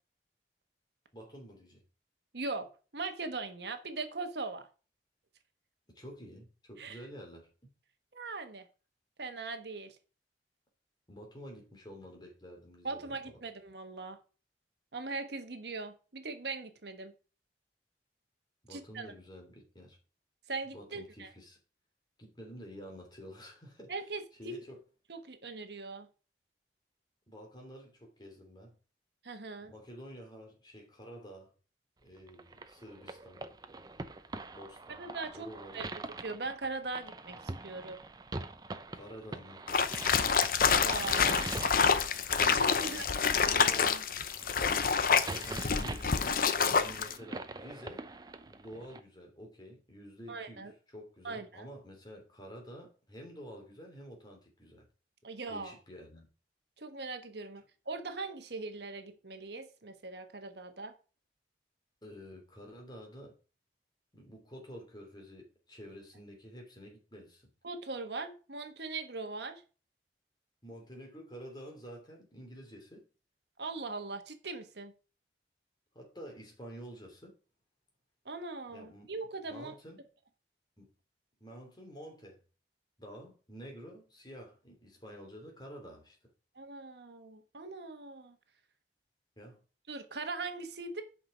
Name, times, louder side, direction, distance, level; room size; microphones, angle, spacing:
voice 1, 1.1-1.8 5.9-7.5 11.1-13.4 18.6-20.0 20.7-21.6 22.2-23.9 24.4-24.8 27.3-28.8 29.6-31.5 32.0-33.4 34.5-35.0 35.3-35.9 38.9-40.6 41.0-41.6 42.7-43.1 45.0-48.1 48.4-54.8 55.5-56.3 62.0-63.3 64.1-67.5 70.6-73.1 75.9-77.3 78.7-79.1 79.4-80.0 80.8-80.9 81.4-82.4 83.0-86.2 89.4-89.6, equal, 25° left, 3.2 m, -49 dB
voice 2, 2.3-2.7 2.9-4.7 6.8-7.0 8.1-8.6 9.2-10.0 12.8-14.2 14.9-17.1 18.7-19.1 20.5-21.3 23.9-24.6 25.1-26.1 29.2-29.7 34.9-35.9 36.2-38.0 40.8-41.3 42.5-43.1 43.5-44.1 50.3-50.7 51.2-51.7 55.2-55.7 56.8-60.9 67.6-69.6 73.6-74.9 78.2-79.7 86.5-88.3 89.9-91.0, right 3 dB, 70° right, 1.2 m, -40 dB
sound 1, 32.3-49.0, right 2 dB, 20° right, 0.6 m, -44 dB
sound 2, 39.7-47.1, left 6 dB, 55° left, 0.7 m, -27 dB
8.7 x 5.8 x 5.0 m
head